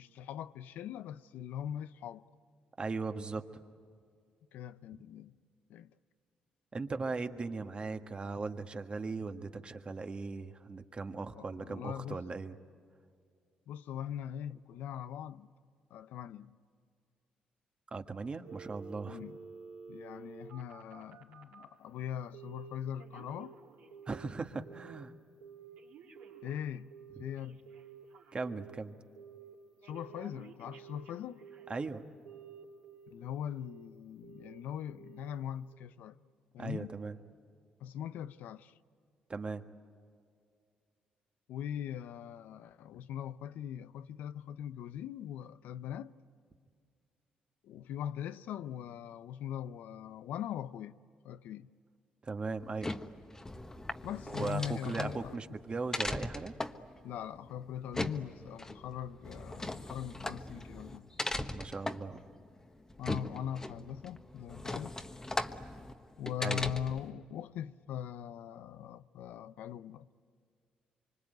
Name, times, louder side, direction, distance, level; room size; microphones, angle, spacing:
voice 1, 0.0-2.2 4.5-5.3 5.7-5.9 11.4-12.2 13.7-15.5 15.9-16.5 19.1-19.4 19.9-23.6 26.4-26.9 27.2-27.6 29.8-31.5 33.1-36.2 36.5-37.0 37.8-38.7 41.5-46.1 47.6-51.0 51.2-51.7 54.0-55.4 57.0-61.1 63.0-64.9 66.2-70.1, left 9 dB, 80° left, 0.6 m, -41 dB
voice 2, 2.8-3.4 6.7-12.5 17.9-19.2 24.1-25.1 28.3-28.9 31.7-32.0 36.6-37.2 39.3-39.6 52.2-53.0 54.3-56.5 61.5-62.2 66.4-66.7, right 4 dB, 35° right, 1.6 m, -38 dB
Telephone, 18.4-21.7 22.3-22.7 23.0-24.3 24.7-25.0 25.4-28.8 29.2-29.5 29.8-31.9 32.3-33.1 33.5-33.9 34.2-34.6 35.0-35.4 35.7-35.8, right 6 dB, 90° right, 3.4 m, -51 dB
sound 1, 52.6-67.1, left 2 dB, 20° left, 1.3 m, -40 dB
25.5 x 25.0 x 9.3 m
supercardioid pair, 65°, 3 cm